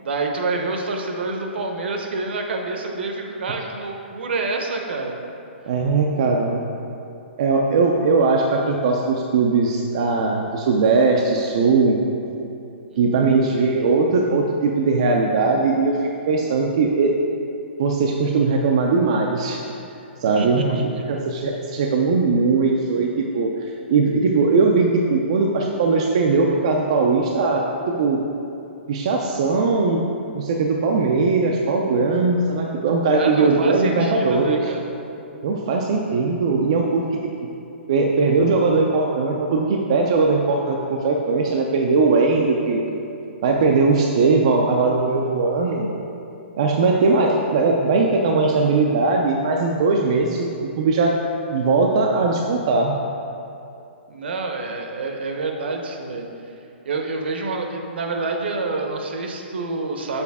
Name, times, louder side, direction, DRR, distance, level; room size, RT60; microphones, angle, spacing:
voice 1, 0.0-5.2 12.9-13.3 20.4-21.0 33.1-34.8 54.1-56.3 56.8-60.2, right 3 dB, 60° right, 3 dB, 0.8 m, -27 dB
voice 2, 5.7-6.6 7.4-12.0 13.0-16.0 16.3-17.1 17.8-19.6 20.2-23.5 23.9-28.2 28.9-34.7 35.4-37.1 37.9-42.8 43.4-45.9 46.5-51.1 51.5-53.0, right 3 dB, 30° right, 0 dB, 0.3 m, -19 dB
7.0 x 4.9 x 3.5 m, 2.7 s
hypercardioid pair, 175°, 6 cm